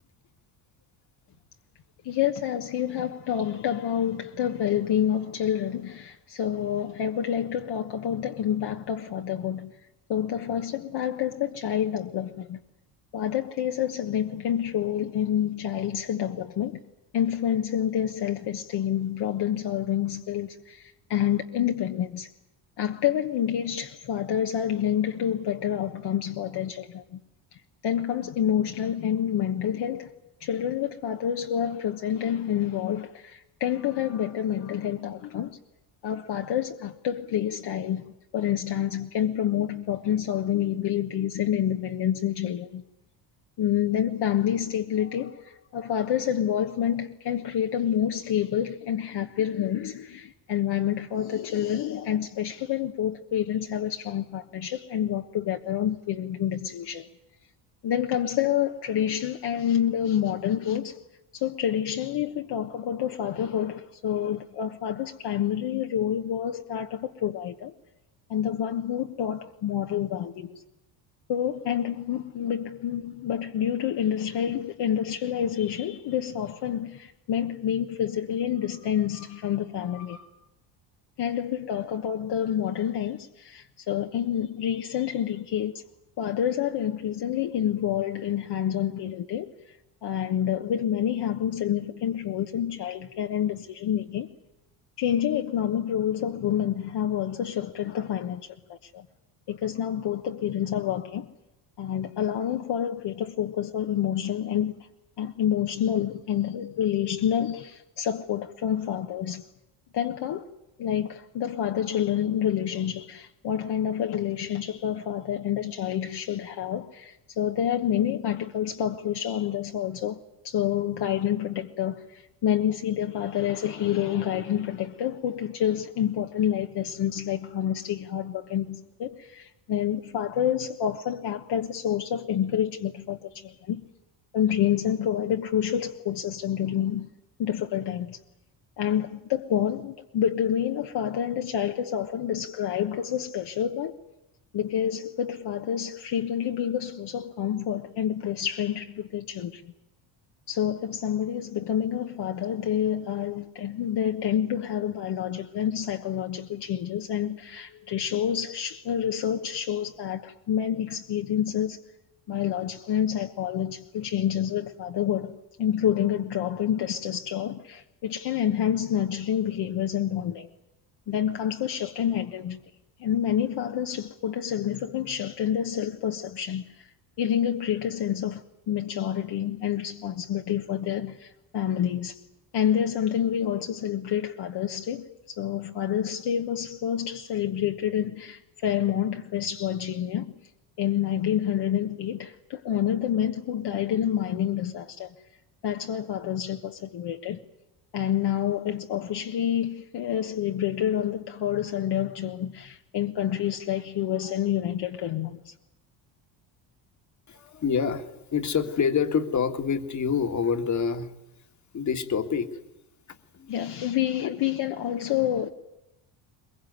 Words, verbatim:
Yes, as you have talked about the well being of children, so I would like to talk about the impact of fatherhood. So, the first impact is the child development. Father plays a significant role in child's development, influencing their self esteem, problem solving skills, and independence. Active and engaged fathers are linked to better outcomes for their children. Then comes emotional and mental health. Children with fathers who are present and involved tend to have better mental health outcomes. A father's active play style, for instance, can promote problem solving abilities and independence in children. Mm, Then, family stability. A father's involvement can create a more stable and happier homes environment for the children, and especially when both parents have a strong partnership and work together on parenting decisions. Then comes the tradition and the modern roles. So traditionally, if we talk about the fatherhood, so a father's primary role was that of a provider and the one who taught moral values. So and bec- but due to industrial industrialization, this often meant being physically and distanced from the family. And if we talk about the modern times, so in recent decades, fathers are increasingly involved in hands on parenting, and uh, with many having significant roles in childcare and decision making. Changing economic roles of women have also shifted the financial pressure because now both the parents are working and allowing for a greater focus on emotional and, and emotional and relational support from fathers. Then come like the father children relationship. What kind of a relationship a father and a child should have. So there are many articles published on this also. So guide and protector. Many see their father as a hero, guide and protector who teaches important life lessons like honesty, hard work and discipline. Then fathers often act as a source of encouragement for their children and dreams and provide a crucial support system during difficult times. And the bond between a father and a child is often described as a special one because with fathers frequently being a source of comfort and a best friend to their children. So if somebody is becoming a father, they are tend, they tend to have a biological and psychological changes, and it shows sh- uh, research shows that men experiences biological and psychological changes with fatherhood, including a drop in testosterone, which can enhance nurturing behaviors and bonding. Then comes the shift in identity. And many fathers report a significant shift in their self perception, feeling a greater sense of maturity and responsibility for their families. And there's something we also celebrate Father's Day. So, Father's Day was first celebrated in Fairmont, West Virginia in nineteen oh eight to honor the men who died in a mining disaster. That's why Father's Day was celebrated. And now it's officially uh, celebrated on the third Sunday of June in countries like U S and United Kingdoms. Yeah, it's a pleasure to talk with you over the this topic. Yeah, we we can also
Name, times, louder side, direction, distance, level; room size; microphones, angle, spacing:
voice 1, 2.0-9.7 10.1-12.6 13.1-16.8 17.1-22.3 22.8-27.2 27.5-30.1 30.4-35.6 36.0-38.1 38.3-42.8 43.6-57.1 57.8-61.0 61.3-67.7 68.3-70.6 71.3-80.3 81.2-85.8 86.2-89.5 90.0-94.3 95.0-99.1 99.5-101.3 101.8-104.9 105.2-109.5 109.9-110.5 110.8-120.2 120.4-133.9 134.3-137.1 137.4-138.2 138.8-144.0 144.5-149.7 150.5-161.8 162.3-170.5 171.1-172.6 173.0-176.9 177.2-182.2 182.5-190.3 190.8-195.1 195.6-197.4 197.9-205.5 213.5-215.5, left 10 dB, 55° left, 1.4 m, -28 dB
voice 2, 207.3-211.1 211.7-212.6 213.3-213.5 214.2-214.3, left 6 dB, 35° left, 1.9 m, -27 dB
22.0 x 21.5 x 9.5 m
cardioid pair, 100°, 49 cm